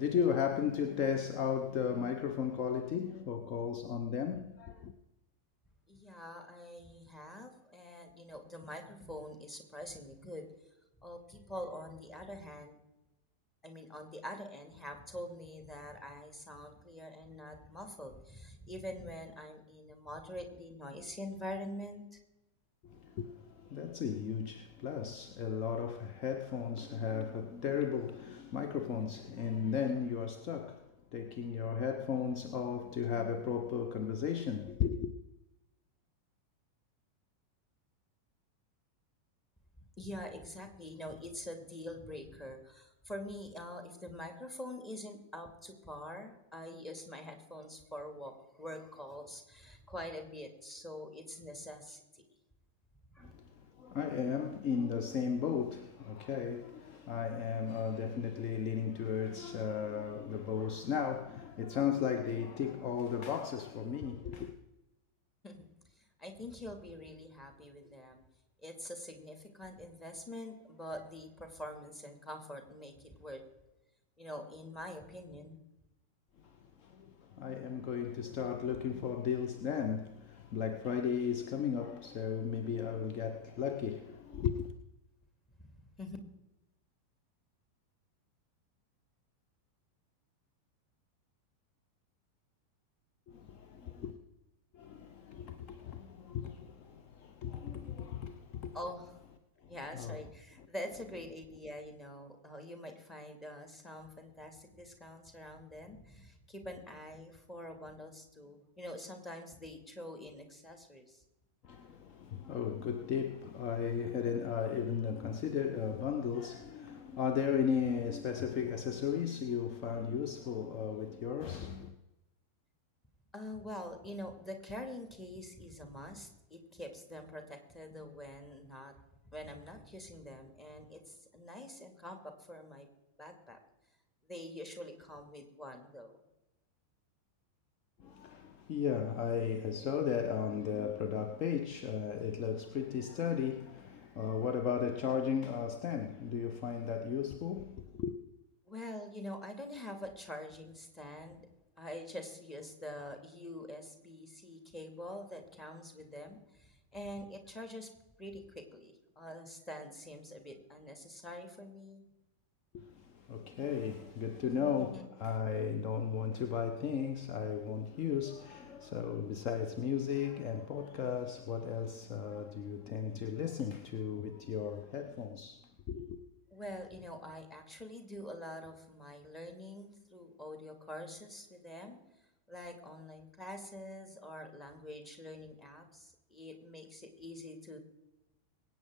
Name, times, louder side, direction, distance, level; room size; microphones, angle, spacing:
voice 1, 0.0-4.9 22.8-35.1 53.2-64.5 76.4-84.7 93.3-94.2 94.7-98.8 99.6-100.2 111.6-121.9 138.0-148.1 162.7-176.2, left 8 dB, 40° left, 0.9 m, -35 dB
voice 2, 5.9-10.5 11.0-12.8 13.6-22.2 40.0-52.2 53.1-53.3 65.4-65.7 66.0-68.2 68.6-73.4 74.2-75.6 85.6-86.2 98.7-99.1 99.7-111.2 123.3-128.9 129.2-132.9 133.2-133.6 134.2-136.2 148.7-151.5 151.8-157.9 158.2-162.0 164.5-165.1 176.5-182.0 182.5-187.8, left 1 dB, 15° left, 2.4 m, -46 dB
23.5 x 8.8 x 3.8 m
figure-of-eight pair, 90°, 0 cm